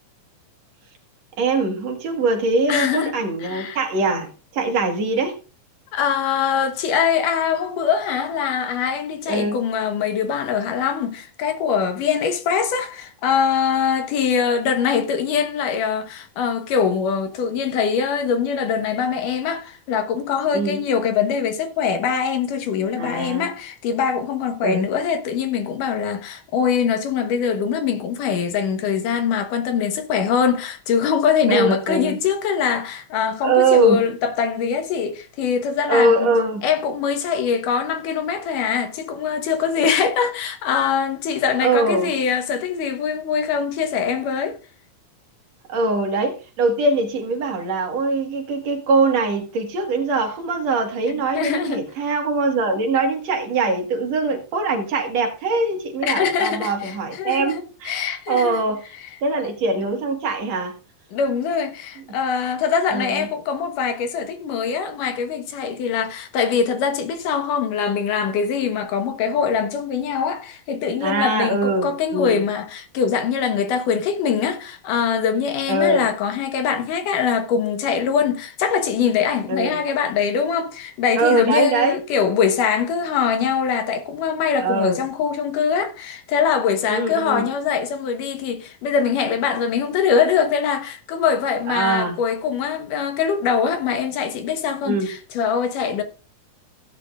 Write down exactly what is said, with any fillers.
Em, hôm trước vừa thấy ờ, post ảnh ờ, chạy à? Chạy giải gì đấy? À, chị ơi, à, hôm bữa hả là à, em đi chạy Ừ, cùng à, mấy đứa bạn ở Hạ Long, cái của vê en Express á. À, thì ờ, đợt này tự nhiên lại ờ, ờ, kiểu ờ, tự nhiên thấy ờ, giống như là đợt này ba mẹ em á là cũng có hơi cái ừ, nhiều cái vấn đề về sức khỏe. Ba em thôi, chủ yếu là ba em à, á, thì ba cũng không còn khỏe ừ, nữa, thế tự nhiên mình cũng bảo là ôi, nói chung là bây giờ đúng là mình cũng phải dành thời gian mà quan tâm đến sức khỏe hơn, chứ không có thể nào ừ, mà cứ như ừ, trước á là à, không có chịu ừ, tập tành gì hết chị. Thì thực ra là ừ, ừ. em cũng mới chạy có năm ki lô mét thôi à, chứ cũng ờ, chưa có gì hết á. À, chị dạo này có cái Ừ. gì ờ, sở thích gì vui vui không, chia sẻ em với. Ừ đấy, đầu tiên thì chị mới bảo là ôi cái cái cái cô này từ trước đến giờ không bao giờ thấy nói đến thể thao, không bao giờ đến nói đến chạy nhảy, tự dưng lại post ảnh chạy đẹp thế, chị mới bảo tò mò phải hỏi xem. Ờ, thế là lại chuyển hướng sang chạy hả? Đúng rồi. À, thật ra dạo này em Ừ, cũng có một vài cái sở thích mới á, ngoài cái việc chạy thì là tại vì thật ra chị biết sao không, là mình làm cái gì mà có một cái hội làm chung với nhau á, thì tự nhiên là à, mình cũng có ừ, cái người ừ, mà kiểu dạng như là người ta khuyến khích mình á. À, giống như em á là ừ, có hai cái bạn khác á là cùng chạy luôn, chắc là chị nhìn thấy ảnh thấy hai ừ, cái bạn đấy đúng không. Đấy thì ừ, giống đấy, như đấy, kiểu buổi sáng cứ hò nhau, là tại cũng may là cùng ở ừ, trong khu chung cư á, thế là buổi sáng ừ, cứ hò ừ, nhau dậy xong rồi đi, thì bây giờ mình hẹn với bạn rồi mình không thức nữa được, thế là cứ bởi vậy mà à, cuối cùng á, ờ, cái lúc đầu á mà em chạy chị biết sao không, ừ, trời ơi chạy được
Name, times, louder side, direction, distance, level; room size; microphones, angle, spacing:
voice 1, 1.4-5.4 9.3-9.6 20.5-20.8 23.0-23.5 24.6-24.9 31.5-32.2 33.4-34.0 35.9-36.6 41.6-42.1 45.7-58.8 59.2-60.7 62.9-63.3 71.0-72.4 75.7-76.1 79.5-79.8 81.2-82.0 84.6-85.0 86.9-87.5 91.7-92.1 94.9-95.1, right 3 dB, 60° right, 2.7 m, -22 dB
voice 2, 2.7-3.8 5.9-36.3 36.6-44.6 51.1-51.9 56.0-56.9 57.2-58.6 59.0-59.1 61.1-96.0, left 7 dB, 80° left, 2.8 m, -23 dB
16.0 x 9.3 x 2.5 m
omnidirectional pair, 3.7 m